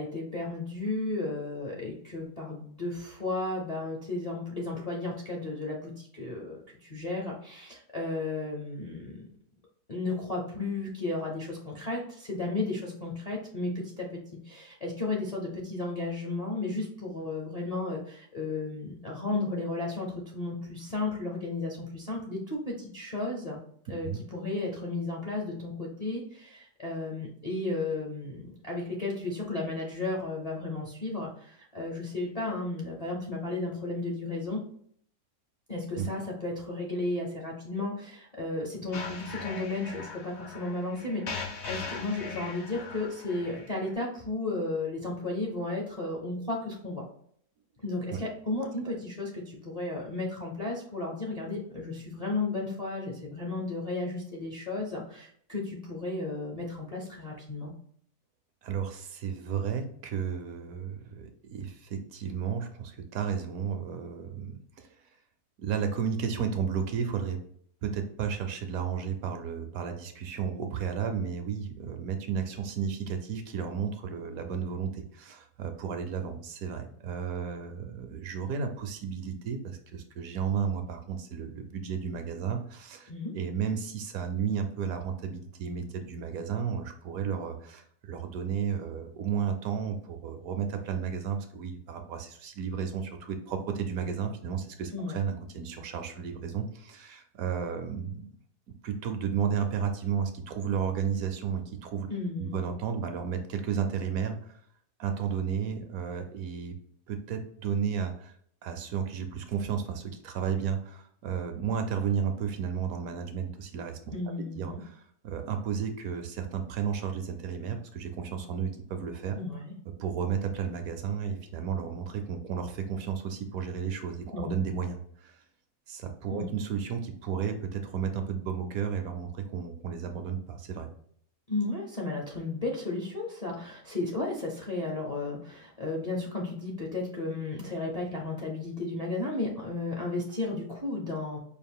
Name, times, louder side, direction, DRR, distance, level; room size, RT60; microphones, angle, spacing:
voice 1, 0.0-9.3 9.9-14.1 14.4-23.6 23.9-34.6 35.7-47.0 47.8-57.7 83.1-83.3 94.9-95.2 102.1-102.6 114.1-114.8 119.3-119.7 124.3-124.5 126.3-126.5 131.5-141.4, left 2 dB, 40° left, -2 dB, 0.5 m, -34 dB
sound 1, 38.9-43.9, left 5 dB, 55° left, 0.9 m, -40 dB
voice 2, 58.6-64.9 65.6-67.4 67.8-98.2 98.8-102.1 102.4-104.6 105.0-106.7 107.1-108.3 108.6-114.0 114.4-119.4 120.0-125.4 125.9-130.9, right 7 dB, 70° right, 6 dB, 1.0 m, -33 dB
4.9 x 2.4 x 3.5 m, 0.62 s
omnidirectional pair, 1.6 m